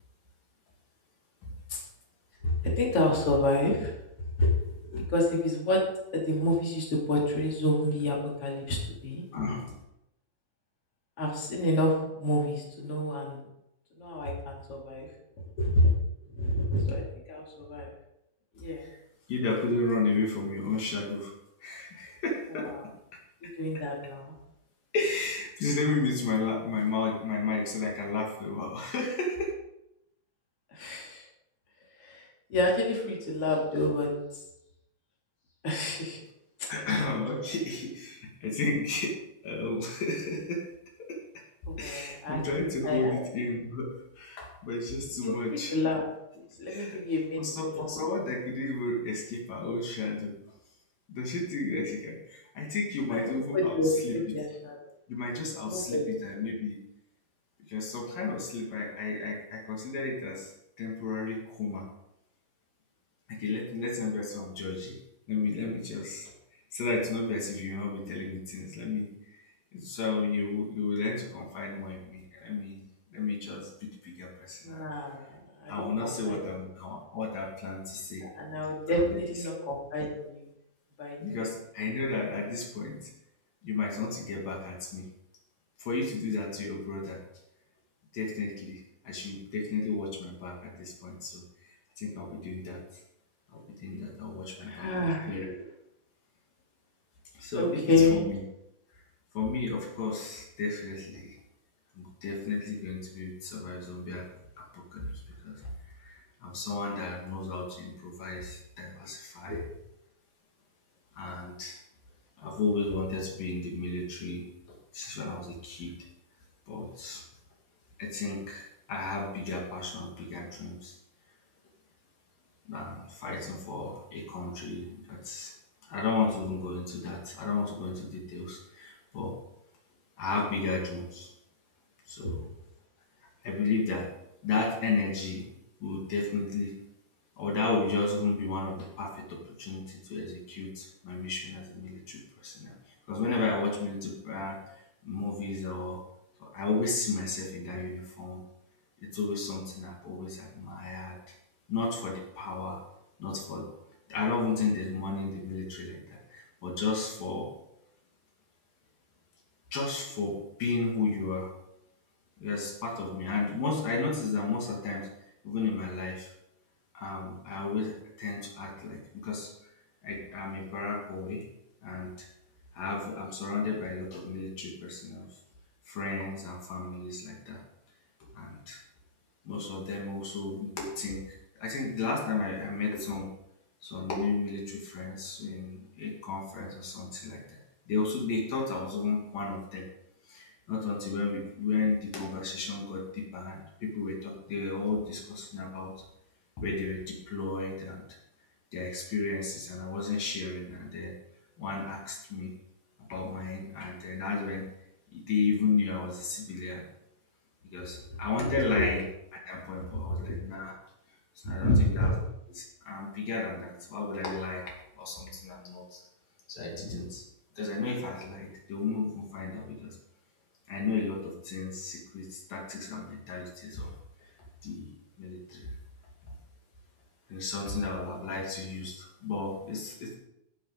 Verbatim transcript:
I think I'll survive because if it's what the movies used to portray zombie apocalypse to be, I've seen enough movies to know and to know how I can survive. So I think I'll survive. Yeah. You that couldn't run away from your own shadow. Wow. You doing that now? Please let me mute my la- my mouth my mic so that I can laugh for a while. You're actually free to laugh though, but Okay. I think um, well, I'm I, trying to I, hold it I in, but, but it's just too you're free to much. laugh. Please let me give you a For, main some, for point. someone that couldn't even escape her own shadow, does she think that she can? I think you might even Nobody outsleep escaped it. their shadow. You might just outsleep Nobody. it and maybe because some kind of sleep I, I, I, I consider it as temporary coma. Okay, let, let's not be some judgy. Let me let me just so that it's not be as if you not be telling me things. Let me so you you would like to confide more in me. Let me let me just be the bigger person. Nah, I I will don't not say what confide I'm what I plan to say. and I would I'll definitely not just confide in you by any because means. I know that at this point you might want to get back at me. For you to do that to your brother, definitely I should definitely watch my back at this point. So I think I'll be doing that. I'll be doing that. I'll watch my back Ah, very well. So if it's for okay. me, for me, of course, definitely, I'm definitely going to be able to survive zombie ap- apocalypse because I'm someone that knows how to improvise, diversify, and I've always wanted to be in the military since when I was a kid. But I think I have bigger passion, bigger dreams than fighting for a country. That's I don't want to even go into that. I don't want to go into details, but I have bigger dreams. So I believe that that energy will definitely, or that will just going to be one of the perfect opportunity to execute my mission as a military personnel. Because whenever I watch military uh, movies or, or I always see myself in that uniform. It's always something I've always admired. Not for the power, not for I don't even think there's money in the military like that, but just for just for being who you are. That's part of me. And most I notice that most of the times, even in my life, um, I always tend to act like because I am a barrack boy and I have I'm surrounded by a lot of military personnel, friends and families like that. And most of them also think I think the last time I, I met some some new military friends in a conference or something like that. They also they thought I was even one of them. Not until when we when the conversation got deeper and people were talking, they were all discussing about where they were deployed and their experiences, and I wasn't sharing. And then one asked me about mine, and then that's when they even knew I was a civilian because I wanted lying at that point, but I was like, nah. So I don't think that I'm bigger than that. Why would I lie or something I'm not? So I didn't because I know if I lied, they won't even find out because I know a lot of things, secrets, tactics, and mentalities of the military. And it's something that I would have liked to use, but it's, it's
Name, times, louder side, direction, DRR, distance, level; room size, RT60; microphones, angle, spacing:
voice 1, 2.4-3.9 4.4-5.8 6.1-9.2 11.2-13.5 14.0-15.1 15.6-15.9 16.4-17.9 18.6-18.9 22.5-22.6 23.4-24.3 30.7-31.3 32.0-34.4 35.6-36.2 36.6-36.7 41.7-43.2 45.2-45.4 45.7-46.0 46.6-47.9 53.1-54.8 55.7-56.0 74.6-76.4 78.2-80.5 81.0-81.5 94.6-95.4 97.6-98.2 109.5-109.7 132.2-132.3 207.8-207.9 208.7-208.8 211.4-212.1, left 2 dB, 40° left, -2 dB, 4.0 m, -29 dB
voice 2, 9.3-9.7 18.8-19.0 19.3-21.3 21.6-22.8 23.4-23.5 24.9-29.5 36.7-40.7 41.0-45.8 46.7-47.0 47.4-50.4 51.1-54.2 55.1-56.8 57.7-61.9 63.3-65.0 65.3-69.4 69.7-72.8 73.1-74.9 75.7-78.3 79.0-79.2 81.2-83.1 83.6-85.1 85.8-87.2 88.1-93.0 93.5-94.9 95.3-95.5 97.3-98.4 99.3-101.4 101.9-104.3 104.6-105.7 106.0-109.6 111.1-111.8 112.4-116.1 116.7-117.3 118.0-121.0 122.7-125.5 125.8-129.4 130.2-131.3 132.1-132.5 133.4-135.5 135.8-136.8 137.4-146.1 146.4-148.4 149.0-151.4 151.7-152.8 153.2-153.7 154.1-157.5 159.7-161.5 162.4-165.1 165.4-166.3 166.9-169.5 170.0-171.5 171.8-172.3 172.7-175.4 175.9-177.6 178.3-178.8 179.5-183.3 183.8-187.6 187.9-189.9 190.2-196.1 196.6-198.1 198.7-201.2 201.6-202.5 203.0-204.7 205.1-206.9 207.7-209.1 209.3-210.8 211.4-212.2 212.5-216.0 216.5-217.2 217.6-220.0 220.7-223.9 224.2-224.3 224.6-225.8 227.3-230.1, left 4 dB, 75° left, -1 dB, 4.0 m, -33 dB
15.0 x 12.5 x 4.0 m, 0.82 s
omnidirectional pair, 4.0 m